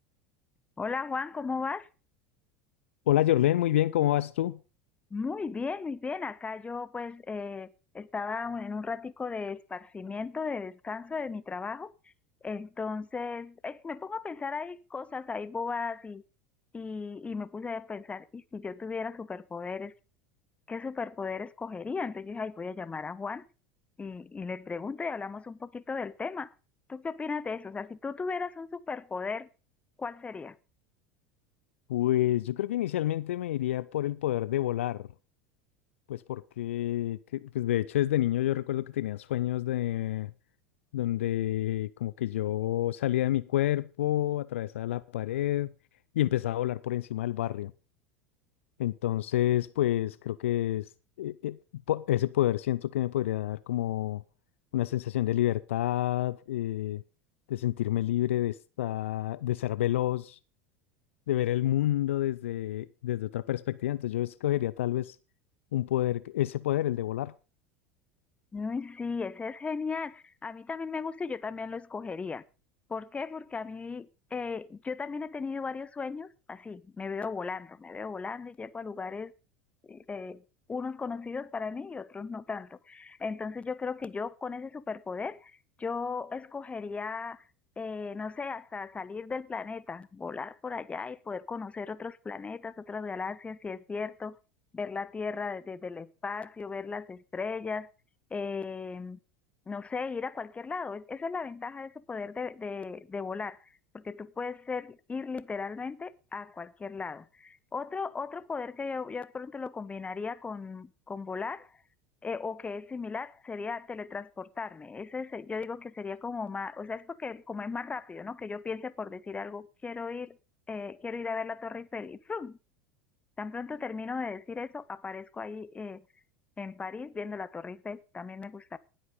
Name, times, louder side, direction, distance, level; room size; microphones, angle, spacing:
voice 1, 0.8-1.9 5.1-11.9 12.4-16.2 16.7-19.9 20.7-23.4 24.0-26.5 26.9-29.5 30.0-30.6 68.5-72.4 72.9-79.3 79.8-80.4 80.7-87.4 87.8-94.4 94.7-97.9 98.3-99.2 99.7-103.7 103.9-111.8 112.2-120.4 120.7-122.6 123.4-126.0 126.6-128.8, left 4 dB, 15° left, 1.0 m, -36 dB
voice 2, 3.1-4.6 31.9-35.1 36.1-40.3 40.9-45.7 46.1-47.7 48.8-50.9 51.2-51.6 51.9-54.2 54.7-57.0 57.5-60.4 61.3-65.1 65.7-67.3, left 13 dB, 65° left, 0.6 m, -28 dB
19.0 x 8.4 x 5.3 m
figure-of-eight pair, 75°, 7 cm